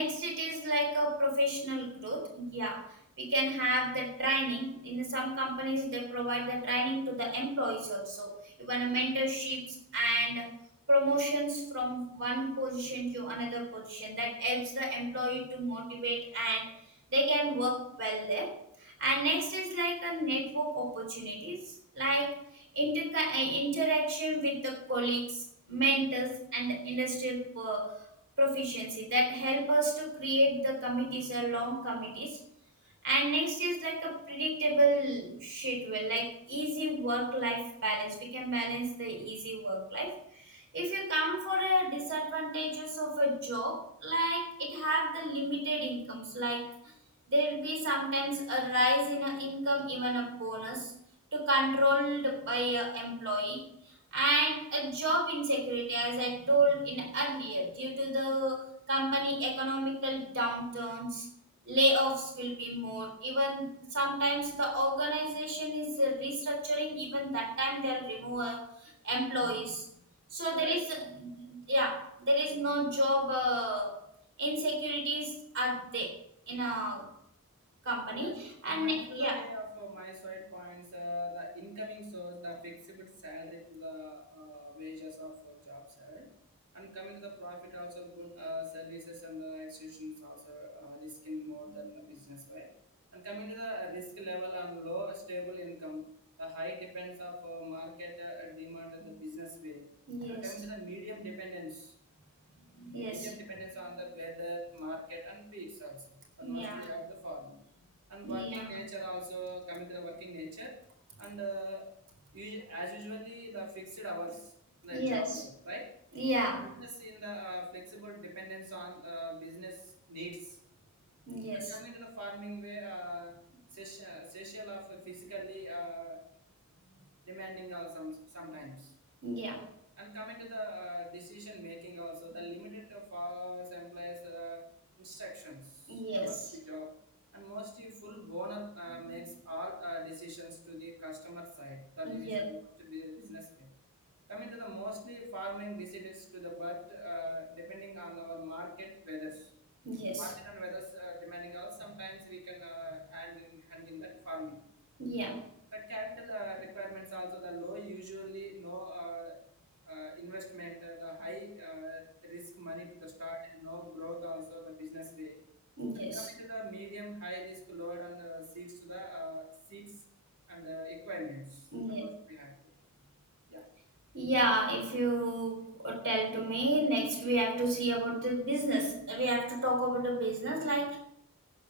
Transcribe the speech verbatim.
Next, it is like a professional growth. Yeah, we can have the training. In some companies, they provide the training to the employees also, even mentorships and promotions from one position to another position. That helps the employee to motivate and they can work well there. And next is like a network opportunities, like inter- interaction with the colleagues, mentors, and industrial per- proficiency that help us to create the committees or long committees. And next is like a predictable schedule, like easy work life balance. We can balance the easy work life. If you come for a disadvantages of a job, like it have the limited incomes, like there will be sometimes a rise in a income, even a bonus to controlled by a employee, and a job insecurity, as I told in earlier, due to the company economical downturns, layoffs will be more. Even sometimes the organization is uh, restructuring. Even that time they'll remove uh, employees. So there is, uh, yeah, there is no job uh, insecurities are there in a company. Uh, And yeah, particularly of uh, my side points, uh, the incoming source, the flexible salary to the uh, wages of uh, job side, and coming to the profit also good uh, services and the institutions also uh, risking more than the business, right? And coming to the uh, risk level and low stable income, the high depends of uh, market uh, demand and the business way, and coming to yes, the medium dependence medium yes, dependence on the weather, market, and peaks also. But mostly yeah, of the farmer. And working yeah, nature also coming to the working nature, and uh, usu- as usually the fixed hours in the job role, yes, right? And yeah, business in the uh, flexible dependence on uh, business needs. And yes, coming to the farming way, uh, social of physically uh, demanding also sometimes. yeah, And coming to the uh, decision making also, the limited of follows employees uh, instructions, the work the yes, job, and mostly full owner uh, makes all uh, decisions to the customer side. That is the yeah, most bu- business way. Coming to the mostly farming visitors to the but uh, depending on our market weathers. yes, Market and weathers uh, demanding also sometimes we can uh, handling handling that farming. yeah, The capital uh, requirements also the low, usually no uh, uh, investment, uh, the high uh, risk money to the start and no growth also the business way. And coming yes, to the medium high risk load and the seats to the uh, seats and the requirements, the yeah. most we have to. Yeah. Yeah, if you uh, tell to me, next we have to see about the business. We have to talk about the business. Like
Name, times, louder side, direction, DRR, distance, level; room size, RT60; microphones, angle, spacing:
voice 1, 0.0-9.7 9.9-10.5 10.9-16.7 17.1-28.1 28.4-32.4 33.0-40.1 40.5-46.8 47.3-50.9 51.3-53.7 54.1-61.3 61.7-69.8 70.3-74.1 74.4-76.2 76.5-77.1 77.8-79.4 100.1-100.5 102.8-103.3 106.4-106.9 108.2-108.7 114.9-115.2 116.1-116.8 121.3-121.7 129.2-129.7 135.9-136.3 142.0-142.4 149.8-150.3 155.0-155.5 165.8-166.2 171.7-172.0 174.1-181.0, right 1 dB, 55° right, 2 dB, 3.8 m, -31 dB
voice 2, 78.6-86.3 86.7-92.7 93.1-96.1 96.4-99.9 100.3-101.9 103.0-107.6 108.1-110.7 111.2-111.9 112.3-114.5 114.8-115.9 116.4-116.5 116.8-120.6 121.7-123.4 123.7-126.2 127.2-128.9 130.0-134.6 135.0-136.9 137.3-143.7 144.3-149.5 150.2-154.6 155.7-159.4 159.8-165.4 166.1-169.9 170.5-172.6 173.5-173.6, equal, 90° right, -2 dB, 4.0 m, -42 dB
11.5 x 9.3 x 5.7 m, 0.67 s
head